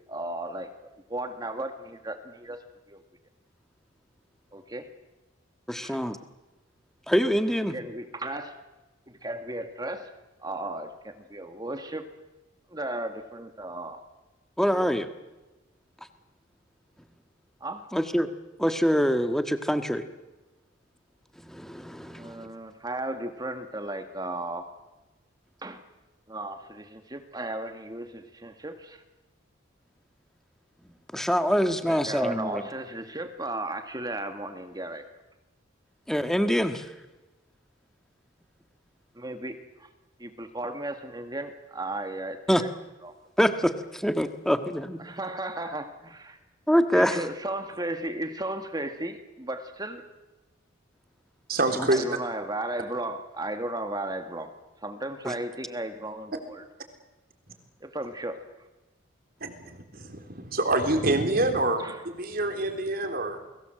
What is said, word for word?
Uh, like God never need, need us to be obedient. Okay? Prashant, are you Indian? It can be trust, it can be a trust, uh, it can be a worship. There are different. Uh, what are you? Huh? What's your what's your what's your country? Uh, I have different uh, like uh, uh, citizenship. I have any U S citizenships. Prashant, what is this man saying? No, citizenship. Uh, actually, I am on India, right? You're Indian? Maybe people call me as an Indian. I. I okay. It sounds crazy. It sounds crazy, but still. Sounds crazy. I don't know where I belong. I don't know where I belong. Sometimes I think I belong in the world. If I'm sure. So, are you Indian, or maybe you're Indian, or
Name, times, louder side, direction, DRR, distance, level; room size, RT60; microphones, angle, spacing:
voice 1, 0.1-0.7 1.1-2.6 2.9-3.0 4.5-4.9 5.8-6.0 7.7-8.6 9.1-10.1 10.4-12.1 12.7-14.0 14.7-14.9 17.6-17.9 22.2-24.7 25.6-25.8 26.3-29.0 31.8-35.0 39.2-39.9 40.2-42.7 43.0-43.1 45.0-46.4 46.9-50.0 51.9-54.5 54.8-56.6 57.8-58.4 61.8-62.0, right 1 dB, 20° right, 7 dB, 1.8 m, -35 dB
voice 2, 5.7-6.2 7.1-7.8 14.6-15.1 17.9-18.3 18.6-20.0 21.4-22.5 31.1-32.6 36.1-36.9 42.5-42.6 43.4-45.0 46.7-47.2 51.8-51.9 55.2-55.3, equal, ahead, 8 dB, 1.5 m, -25 dB
voice 3, 51.5-52.0 59.4-63.4, right 2 dB, 45° right, 5 dB, 3.7 m, -26 dB
30.0 x 22.0 x 7.8 m, 1.1 s
head